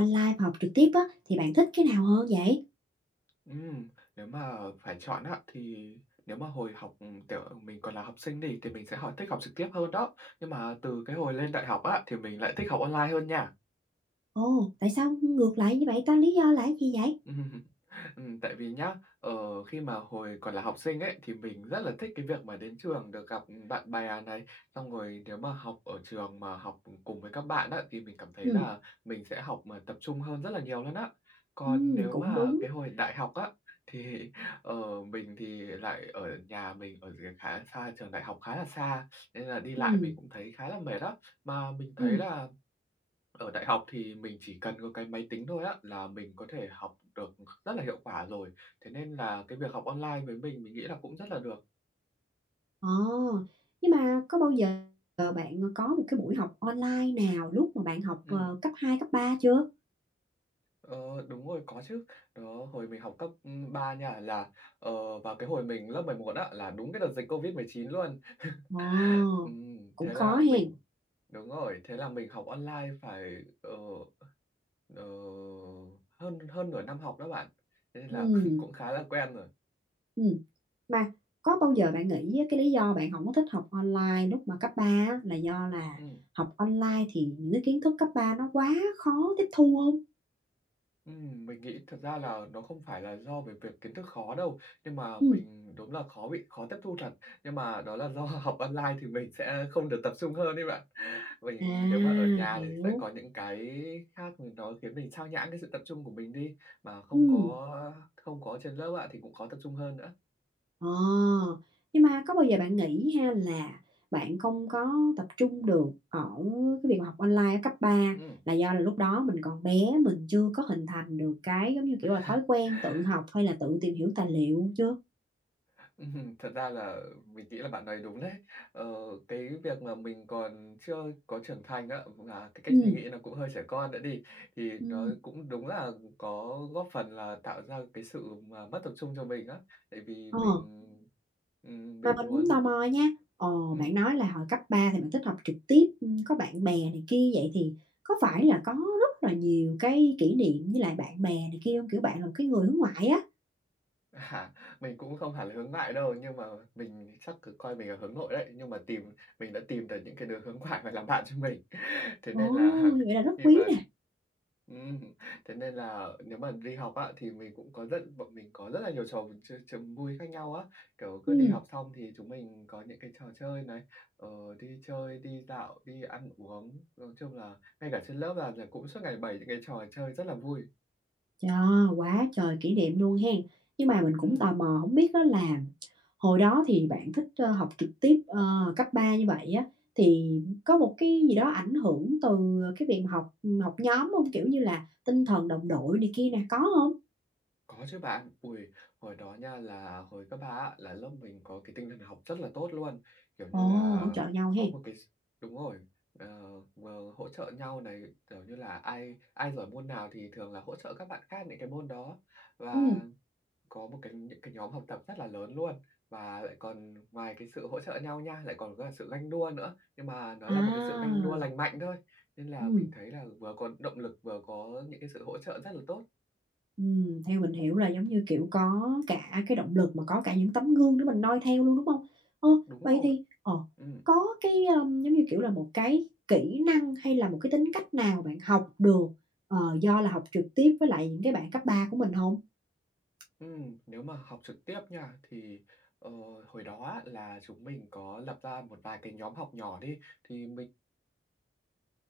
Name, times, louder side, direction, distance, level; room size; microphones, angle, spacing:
voice 1, 0.0-2.6 14.4-17.2 28.4-28.6 31.7-32.7 39.8-40.1 42.0-42.2 52.8-53.4 53.8-54.9 55.2-59.7 68.7-69.5 70.0-70.7 78.1-78.6 80.2-80.4 80.9-81.1 81.4-86.0 86.4-90.0 95.2-95.4 101.6-103.0 107.1-107.5 110.8-111.6 111.9-113.8 114.1-118.2 118.5-125.0 132.7-133.0 134.8-135.1 140.3-140.6 142.0-143.1 143.4-147.7 148.1-153.2 162.3-163.8 171.3-171.6 181.4-183.4 183.8-185.7 186.2-189.7 190.0-194.8 195.1-197.0 203.5-204.7 212.7-213.0 220.5-221.4 222.6-222.9 226.8-232.0 232.4-233.2 233.5-233.6 234.1-239.1 239.5-242.4, equal, 25° right, 0.5 m, -26 dB
voice 2, 3.5-6.0 6.3-13.5 17.3-17.6 17.9-42.5 43.4-46.9 47.2-51.6 58.2-58.5 60.9-70.7 71.3-74.0 74.9-77.5 77.9-79.5 85.9-86.2 91.1-110.1 118.1-118.4 122.0-122.4 122.7-123.1 125.8-141.1 141.6-142.6 143.7-143.9 154.1-162.9 163.4-163.7 164.7-180.7 184.2-184.4 197.7-204.2 204.6-205.0 205.4-205.8 206.2-213.1 213.7-215.8 216.1-226.0 232.7-233.1 233.8-234.0 243.4-250.6, equal, 15° left, 0.9 m, -39 dB
3.7 x 2.7 x 2.3 m
head